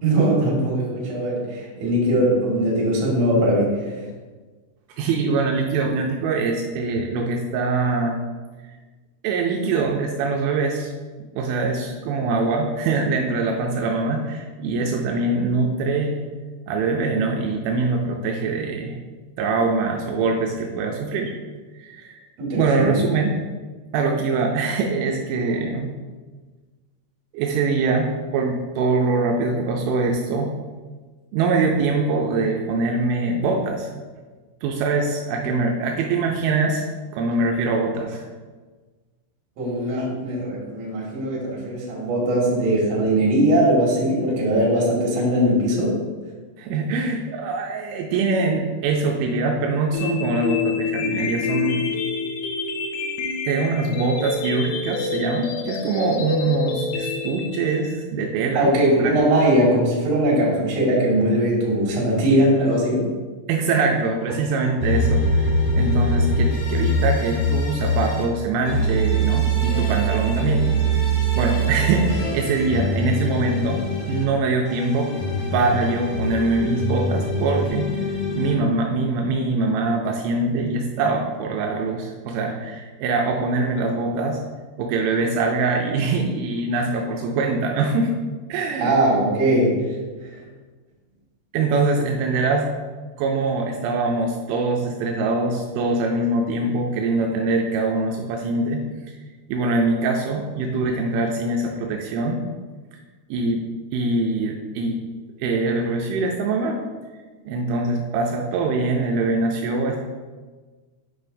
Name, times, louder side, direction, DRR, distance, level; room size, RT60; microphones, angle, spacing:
voice 1, 0.0-3.7 22.4-22.9 39.6-45.9 58.5-63.0 88.8-89.7, right 1 dB, 50° right, -4 dB, 2.2 m, -20 dB
voice 2, 5.0-8.2 9.2-10.9 11.4-16.2 16.7-19.0 19.4-21.3 21.8-22.2 22.5-23.4 23.9-26.0 27.3-30.5 31.3-33.9 34.6-36.9 37.1-38.2 46.6-51.9 53.5-58.7 59.0-59.1 63.5-70.7 71.3-75.1 75.5-84.4 84.8-88.1 88.5-89.0 91.5-92.7 93.2-99.2 99.5-102.4 103.3-103.6 103.9-105.0 105.4-106.8 107.5-110.0, right 3 dB, 85° right, 1 dB, 2.9 m, -23 dB
sound 1, 49.9-57.9, left 6 dB, 90° left, 3.3 m, -27 dB
sound 2, 64.8-68.2 68.7-74.2 74.7-78.5, right 1 dB, 65° left, 1.6 m, -23 dB
7.6 x 6.7 x 2.6 m, 1.4 s
omnidirectional pair, 5.6 m